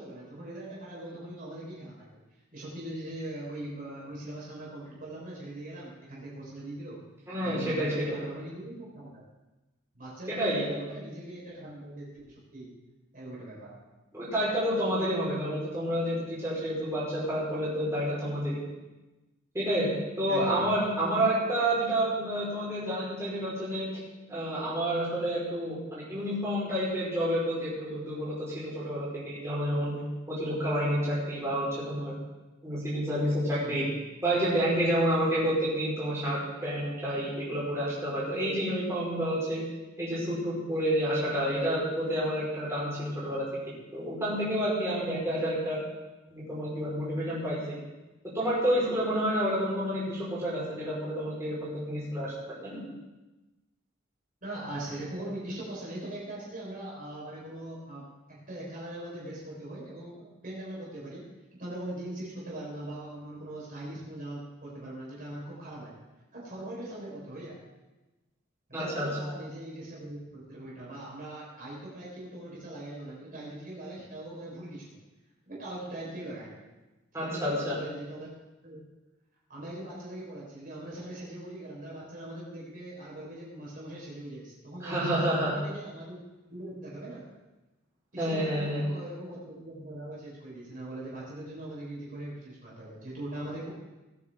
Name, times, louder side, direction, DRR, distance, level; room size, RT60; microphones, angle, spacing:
voice 1, 0.0-2.1 2.5-7.0 7.4-9.2 9.9-12.8 13.1-13.9 20.3-20.8 33.6-33.9 54.4-61.3 61.6-66.0 66.3-67.6 68.7-75.0 75.5-76.6 77.2-78.3 78.6-78.8 79.5-86.2 86.5-87.3 88.1-93.7, right 1 dB, 45° right, -5 dB, 5.2 m, -41 dB
voice 2, 7.3-8.2 10.3-10.8 14.1-18.6 19.5-24.0 24.3-30.0 30.3-32.1 32.6-33.9 34.2-39.6 40.0-45.8 46.3-47.8 48.2-52.3 52.6-52.8 68.7-69.1 77.1-77.7 84.8-85.5 88.2-88.8, equal, 15° right, -8 dB, 5.2 m, -29 dB
20.0 x 9.6 x 3.9 m, 1.1 s
head